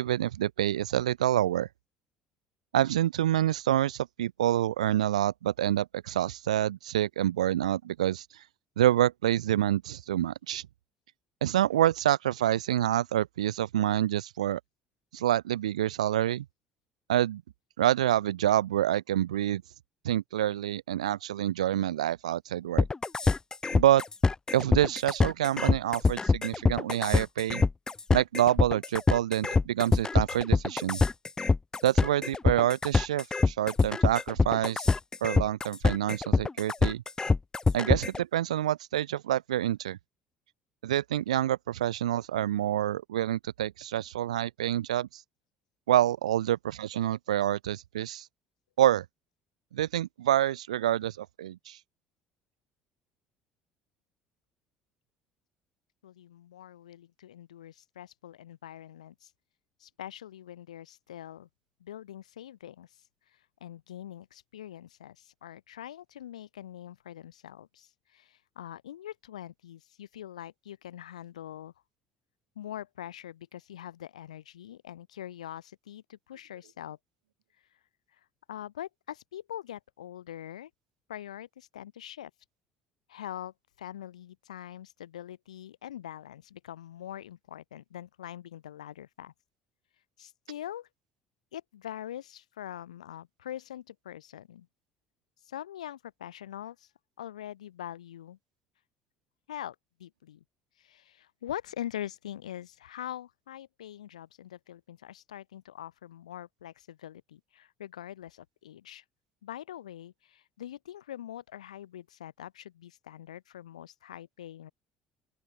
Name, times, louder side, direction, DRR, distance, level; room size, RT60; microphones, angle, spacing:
voice 1, 0.0-1.7 2.7-8.2 8.8-10.6 11.4-14.6 15.1-16.5 17.1-17.4 17.8-19.6 20.0-22.9 23.7-24.0 24.5-27.6 28.1-31.0 31.8-34.9 35.2-37.0 37.7-40.0 40.8-45.2 45.9-48.3 48.8-49.0 49.7-51.8, right 12 dB, 75° right, 1.0 m, -27 dB
sound 1, 22.8-38.2, left 4 dB, 20° left, 0.6 m, -25 dB
voice 2, 56.0-59.3 59.8-61.5 61.8-62.9 63.6-71.7 72.6-77.0 78.5-80.7 81.1-82.3 83.1-89.3 90.2-90.9 91.5-94.7 95.5-96.9 97.2-98.4 99.5-100.4 100.8-109.0 109.4-114.7, left 11 dB, 75° left, 3.6 m, -43 dB
open air
figure-of-eight pair, 60°, 4 cm